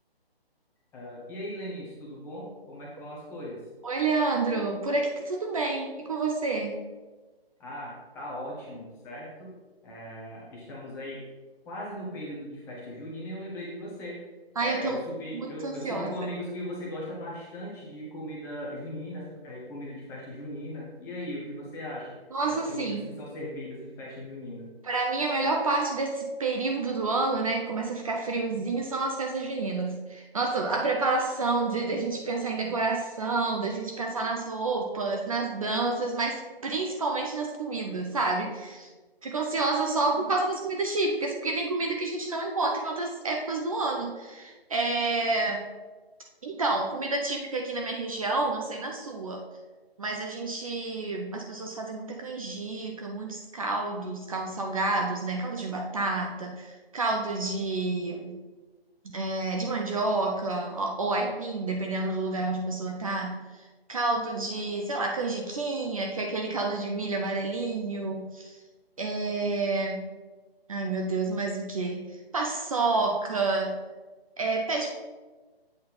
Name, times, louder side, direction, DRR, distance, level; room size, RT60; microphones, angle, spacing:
voice 1, 0.9-3.6 7.6-9.6 9.8-11.2 11.6-14.2 14.6-22.2 22.5-24.7, left 1 dB, 10° left, -4 dB, 0.8 m, -38 dB
voice 2, 3.8-6.8 14.6-15.0 15.3-16.2 22.3-23.0 24.8-38.9 39.2-45.6 46.4-49.4 50.0-58.3 59.1-63.6 63.9-68.6 69.0-70.0 70.7-72.0 72.3-73.8 74.4-74.9, right 3 dB, 35° right, 2 dB, 0.5 m, -29 dB
7.7 x 4.2 x 3.9 m, 1.3 s
figure-of-eight pair, 145°, 31 cm